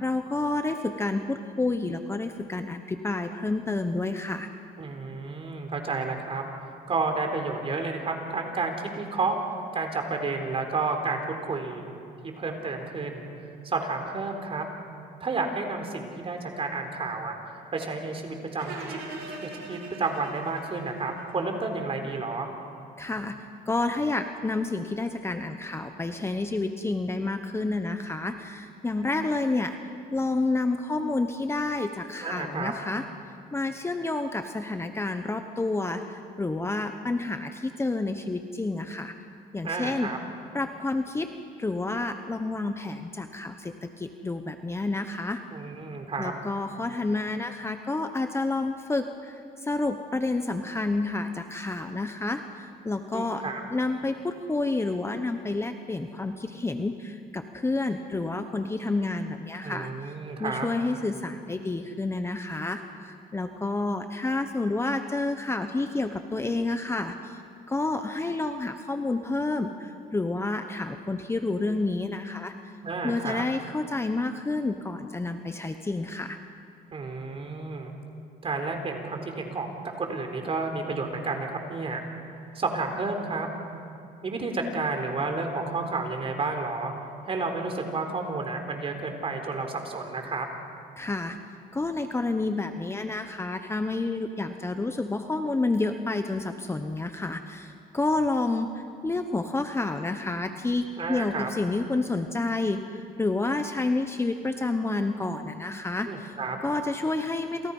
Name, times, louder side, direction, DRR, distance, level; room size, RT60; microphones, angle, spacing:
voice 1, 0.0-4.5 23.0-29.8 30.1-33.1 33.5-39.1 39.5-40.1 40.5-45.4 46.2-53.4 53.7-60.1 60.4-67.4 67.7-72.7 73.0-76.4 91.0-91.4 91.7-106.3 106.6-107.7, left 2 dB, 15° left, 7 dB, 1.1 m, -29 dB
voice 2, 4.8-6.4 6.9-9.4 9.7-11.9 12.2-14.6 15.2-18.2 18.5-19.0 19.4-22.5 32.2-32.7 39.6-40.2 45.5-46.3 53.1-53.6 59.6-60.7 72.8-73.4 76.9-77.9 78.4-79.7 80.0-82.0 82.5-83.5 84.2-86.9 87.2-90.5 101.0-101.5 106.1-106.6, right 3 dB, 35° right, 4 dB, 4.1 m, -31 dB
sound 1, 18.6-21.7, right 3 dB, 90° right, 7.0 m, -40 dB
28.0 x 28.0 x 5.6 m, 2.5 s
cardioid pair, 110°, 17 cm